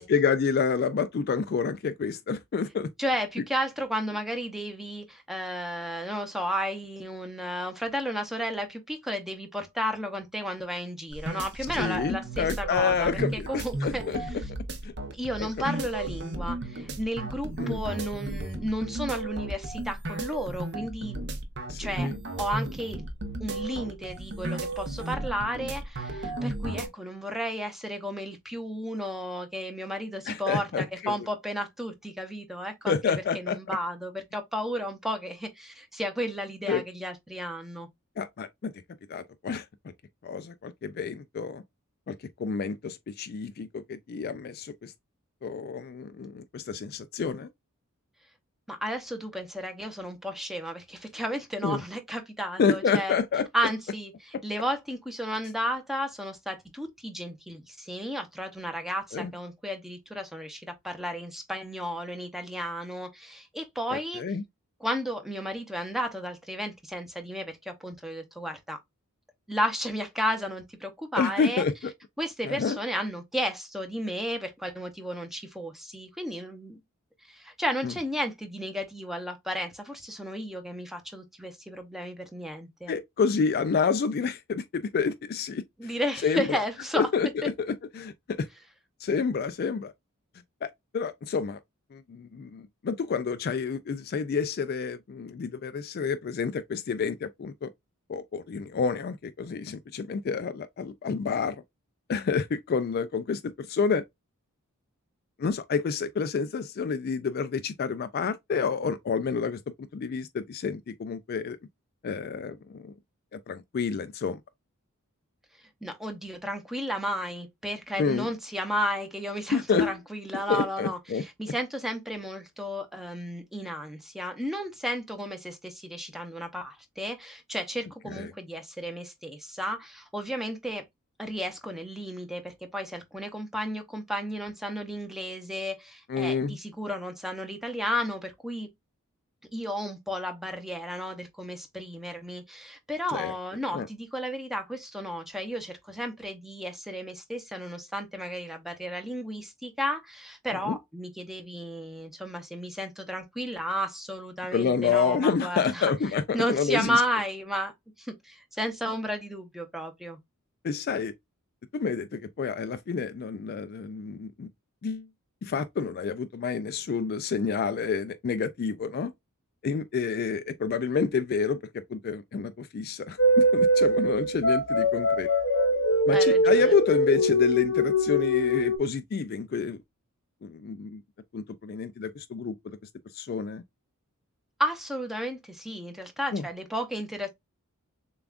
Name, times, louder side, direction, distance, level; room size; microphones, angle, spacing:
voice 1, 0.0-2.9 11.7-14.2 14.8-14.9 15.4-15.5 17.6-17.8 21.7-22.2 26.6-26.9 30.3-31.1 32.9-33.6 36.7-36.8 38.2-38.7 39.1-39.7 40.2-41.6 42.1-42.2 42.4-44.9 45.4-47.5 51.6-51.8 52.6-53.5 59.1-59.3 63.9-64.4 71.1-71.9 72.4-72.8 77.8-77.9 82.9-85.9 86.2-86.6 86.9-87.3 87.6-88.5 89.0-89.9 90.6-91.6 91.9-97.7 98.1-101.6 102.1-104.0 105.4-111.6 112.0-112.9 113.3-114.4 118.0-118.3 119.5-120.0 120.3-121.2 128.1-128.3 136.1-136.6 143.1-143.3 143.7-143.9 150.5-150.8 154.5-157.0 160.6-161.1 161.7-164.5 164.8-165.1 165.4-169.1 169.6-175.3 176.1-179.8 180.4-181.0 181.3-182.8 183.1-183.6 186.3-186.4, left 5 dB, 45° left, 0.3 m, -29 dB
voice 2, 3.0-14.0 15.1-21.2 21.8-22.1 22.4-23.0 23.4-37.9 48.7-53.2 53.5-64.2 64.8-68.8 69.5-71.6 72.2-76.8 77.2-82.9 85.8-87.1 115.8-130.8 131.2-138.7 139.5-155.9 156.3-160.2 176.1-176.8 184.6-187.3, equal, ahead, 0.7 m, -33 dB
sound 1, 11.1-26.9, right 2 dB, 50° right, 0.8 m, -34 dB
sound 2, 173.2-178.8, equal, 60° left, 0.9 m, -23 dB
6.8 x 2.4 x 2.4 m
head